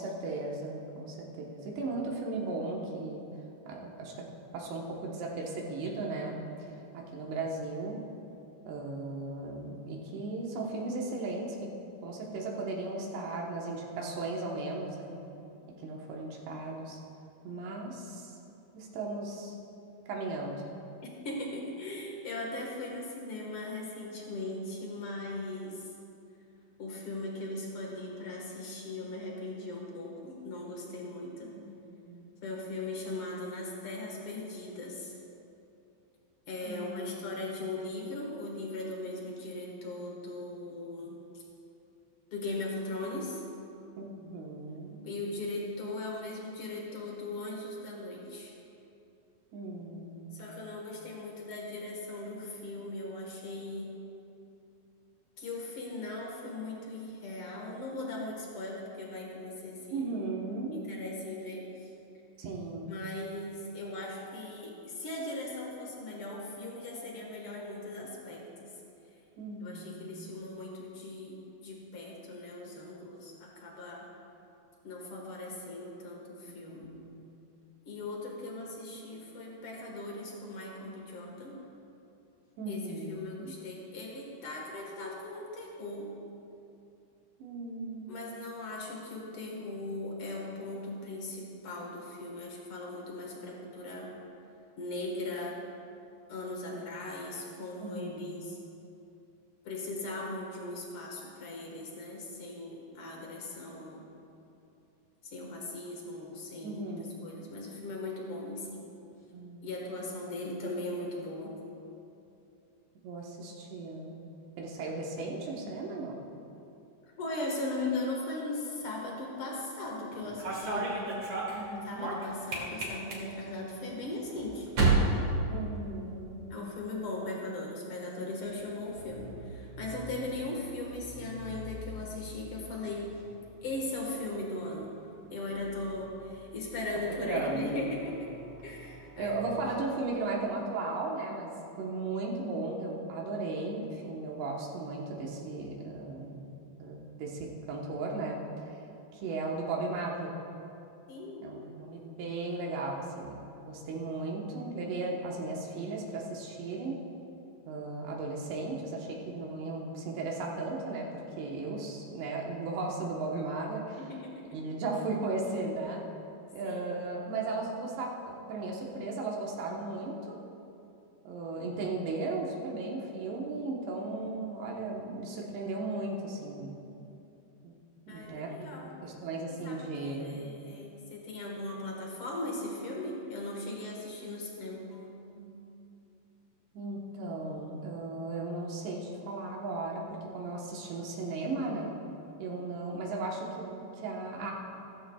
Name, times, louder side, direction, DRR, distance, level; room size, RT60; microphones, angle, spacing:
voice 1, 0.0-3.3 3.6-4.3 4.5-8.0 8.6-11.7 12.0-15.2 15.8-17.0 17.4-18.3 18.7-19.6 20.1-20.5 31.5-32.3 36.7-37.0 44.0-45.0 49.5-50.6 59.9-60.9 62.4-63.0 69.4-70.1 76.6-77.1 82.6-83.2 87.4-88.3 96.7-96.9 97.8-98.5 106.6-107.3 109.3-109.7 113.0-114.2 114.6-116.2 120.3-120.8 121.5-122.1 125.5-126.7 137.2-137.8 139.2-146.5 146.8-148.8 149.1-150.3 151.4-157.0 157.7-164.0 164.5-166.0 166.5-170.4 171.2-177.1 177.6-177.7 178.1-178.5 179.0-180.4 186.7-192.0 192.4-194.5, right 3 dB, 80° right, -2 dB, 3.3 m, -36 dB
voice 2, 21.2-25.9 26.8-31.5 32.4-35.1 36.5-41.4 42.3-43.4 45.0-48.5 50.3-53.9 55.4-60.1 60.7-61.9 62.9-68.7 69.6-74.1 74.8-76.9 77.8-81.6 82.7-86.1 88.1-94.1 94.8-95.6 96.3-98.6 99.6-104.1 105.2-106.9 107.2-108.9 109.6-111.6 117.2-121.0 121.8-124.7 126.5-133.1 133.6-134.9 135.3-138.3 138.6-139.3 151.1-151.6 164.0-164.5 166.6-166.8 178.1-178.9 179.5-185.7, left 2 dB, 70° left, -2 dB, 1.3 m, -39 dB
sound 1, 120.1-126.3 126.6-127.1 128.2-139.9, right 2 dB, 40° right, 2.4 m, -36 dB
16.0 x 14.5 x 2.3 m, 2.8 s
omnidirectional pair, 4.9 m